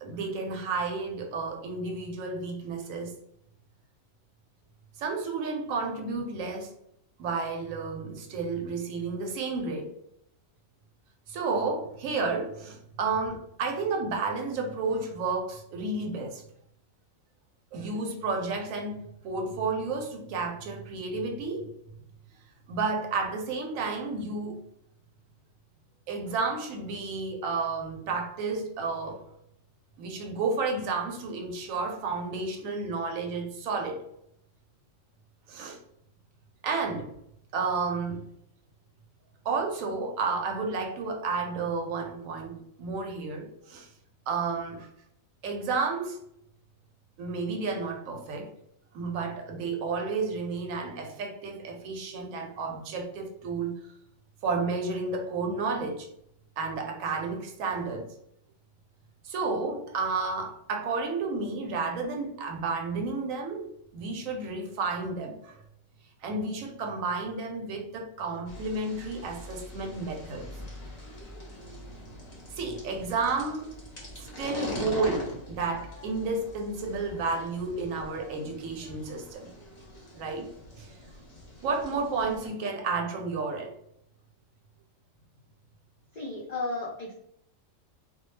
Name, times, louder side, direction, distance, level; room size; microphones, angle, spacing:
voice 1, 0.0-3.1 5.0-6.7 7.2-9.9 11.3-16.4 17.7-21.7 22.7-24.6 26.1-29.2 30.0-34.0 35.5-35.8 36.6-37.1 37.5-38.2 39.4-43.9 44.3-44.9 45.4-46.2 47.2-48.5 48.9-53.8 54.4-56.1 56.6-58.1 59.2-65.6 66.2-70.5 72.5-73.7 74.4-79.5 80.2-80.5 80.8-80.9 81.6-83.8, right 4 dB, 75° right, 1.0 m, -31 dB
sound 1, 68.5-82.5, left 1 dB, 35° left, 0.7 m, -43 dB
voice 2, 86.1-87.1, left 2 dB, 75° left, 0.3 m, -33 dB
2.3 x 2.2 x 3.1 m
omnidirectional pair, 1.4 m